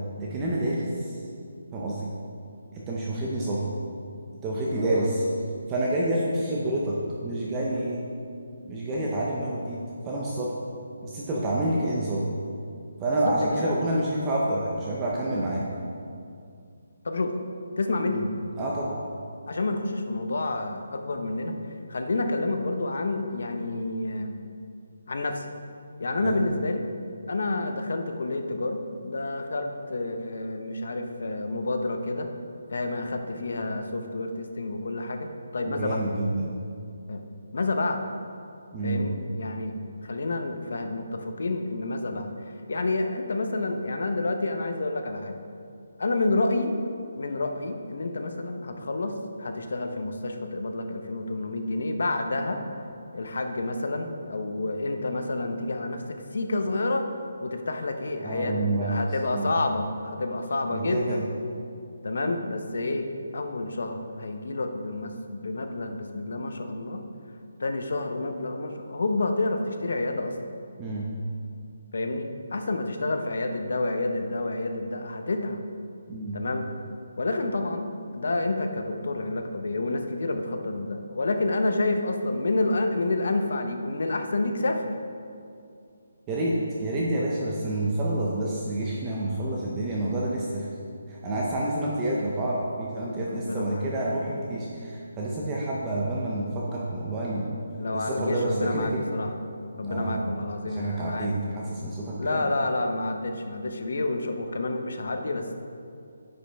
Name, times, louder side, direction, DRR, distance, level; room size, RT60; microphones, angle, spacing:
voice 1, 0.2-1.1 1.7-2.1 2.7-3.7 4.4-5.3 5.7-8.0 8.7-10.5 11.0-12.3 13.0-15.6 18.1-18.3 18.6-19.0 26.2-26.4 35.7-36.5 38.7-39.1 58.2-58.9 59.3-59.5 60.7-61.2 70.8-71.1 76.1-76.4 86.3-90.7 91.1-97.6 97.9-99.1 99.8-100.2 100.6-102.5, right 1 dB, 15° right, -5 dB, 0.6 m, -28 dB
voice 2, 13.1-13.7 17.0-17.3 17.8-18.2 19.5-21.5 21.9-24.4 25.1-25.4 26.0-26.8 27.3-32.3 32.7-35.3 35.5-36.0 37.1-37.2 37.5-38.0 38.8-39.7 40.0-45.4 46.0-46.7 47.1-52.6 53.1-56.0 56.3-57.1 57.4-61.2 62.0-67.0 67.6-70.4 71.9-75.6 76.3-76.7 77.2-84.9 93.3-93.9 95.4-95.5 97.8-99.3 99.7-101.3 102.2-105.5, left 2 dB, 65° left, 5 dB, 0.7 m, -29 dB
9.7 x 5.2 x 3.4 m, 2.4 s
hypercardioid pair, 175°, 0 cm